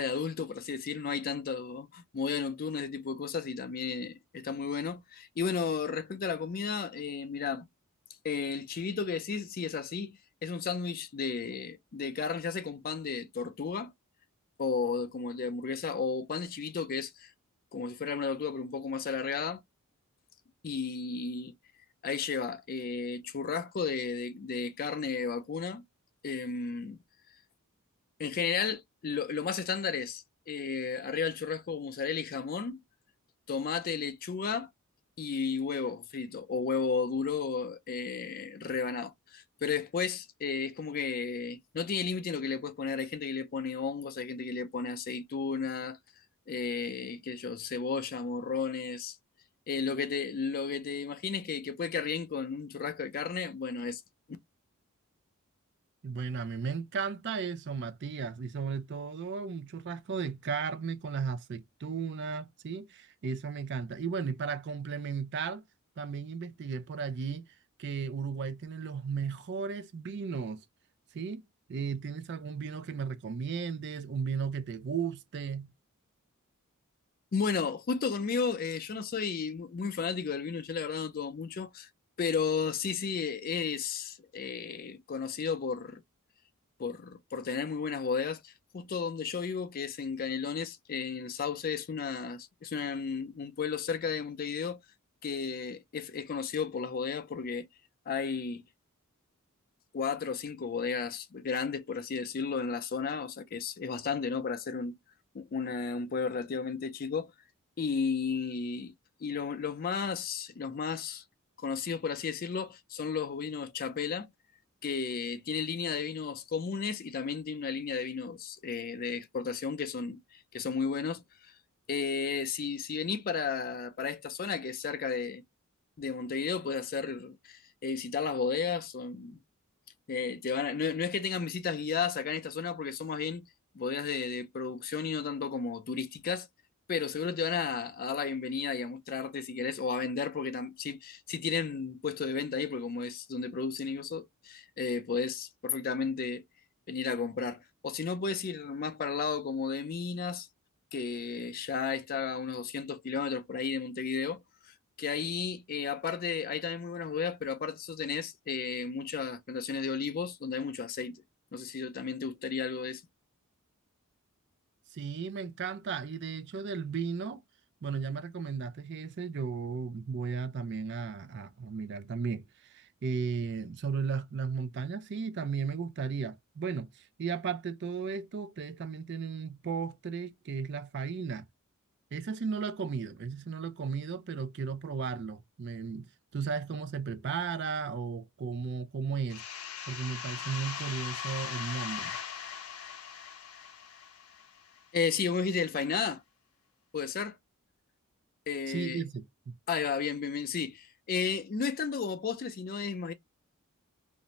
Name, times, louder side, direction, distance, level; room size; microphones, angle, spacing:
voice 1, 0.0-7.7 8.2-13.9 14.6-17.3 17.7-19.6 20.6-21.5 22.0-25.8 26.2-27.0 28.2-32.8 33.5-34.7 35.2-46.0 46.5-49.2 49.7-54.0 77.3-81.9 82.2-86.0 86.8-94.8 95.2-97.7 98.1-98.6 99.9-104.9 105.3-107.3 107.8-108.9 109.2-111.2 111.6-114.3 114.8-121.2 121.9-125.4 126.0-129.4 130.1-133.4 133.7-136.5 136.9-146.4 146.9-150.5 150.9-154.4 154.7-161.2 161.5-163.0 194.9-196.2 196.9-197.4 198.5-199.0 199.7-203.1, left 5 dB, 40° left, 0.4 m, -33 dB
voice 2, 56.0-65.6 66.0-67.4 67.8-70.6 71.1-71.4 71.7-75.7 164.9-167.4 167.8-176.9 177.2-181.4 182.1-186.1 186.3-189.4 189.9-192.2 198.7-199.2, right 5 dB, 50° right, 0.4 m, -35 dB
sound 1, 189.3-194.8, left 8 dB, 75° left, 0.7 m, -40 dB
2.5 x 2.0 x 2.8 m
head